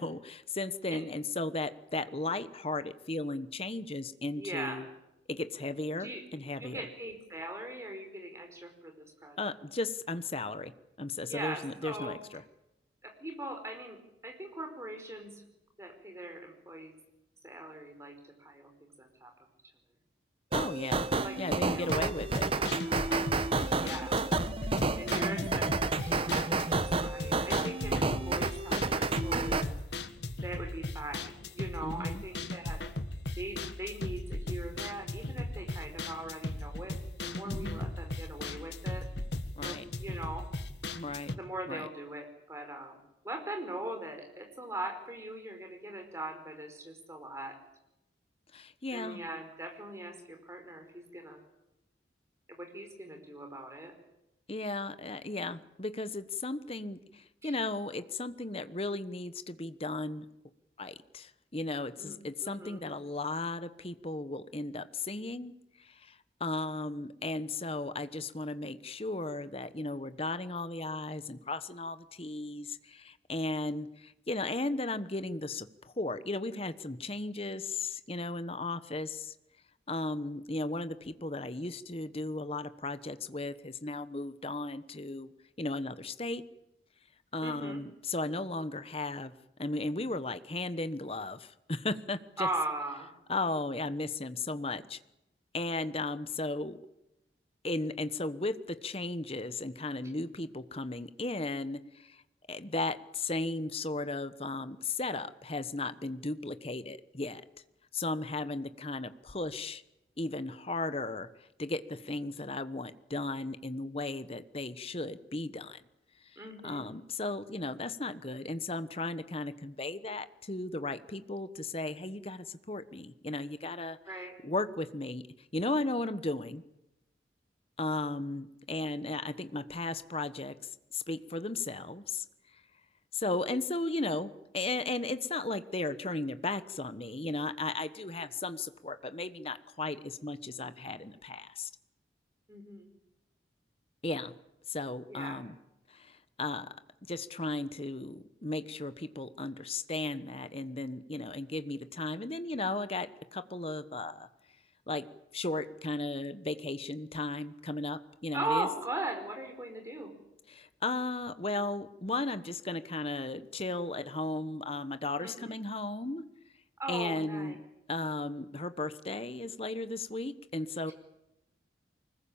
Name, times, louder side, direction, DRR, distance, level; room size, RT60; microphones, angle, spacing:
voice 1, 0.0-4.9 5.3-6.8 9.4-10.7 11.0-12.4 20.5-21.1 21.4-22.5 25.1-25.5 31.8-32.2 37.4-37.8 39.6-39.8 40.9-41.3 41.7-41.9 48.5-49.2 54.5-60.2 60.8-65.5 65.8-79.3 79.9-85.3 85.6-86.4 87.3-89.3 89.6-92.5 93.3-95.0 95.5-96.8 97.6-102.2 102.5-107.4 107.9-109.8 110.2-115.8 116.2-124.0 124.4-125.3 125.5-126.6 127.8-132.3 133.1-141.7 144.0-144.3 144.7-145.5 145.9-146.7 147.1-154.3 154.9-155.1 155.3-158.7 160.5-166.2 166.9-167.6 167.9-170.9, left 2 dB, 35° left, 13 dB, 1.2 m, -35 dB
voice 2, 4.4-4.9 6.0-6.2 6.6-9.4 11.3-12.2 13.0-15.4 15.8-16.9 17.4-19.3 21.1-24.2 25.0-25.7 26.1-29.8 30.4-32.8 33.4-39.1 39.6-40.5 41.3-47.6 48.9-51.4 52.5-53.9 57.4-57.6 62.0-62.8 87.4-87.8 92.4-93.1 116.4-116.9 124.1-124.3 142.5-142.9 145.1-145.4 158.3-160.1 165.2-165.5 166.8-167.5, right 1 dB, 15° right, 5 dB, 4.9 m, -40 dB
sound 1, 20.5-29.6, right 3 dB, 30° right, 0.9 m, -30 dB
sound 2, 21.8-41.4, left 2 dB, 75° left, 1.6 m, -38 dB
24.5 x 21.0 x 8.8 m, 0.89 s
head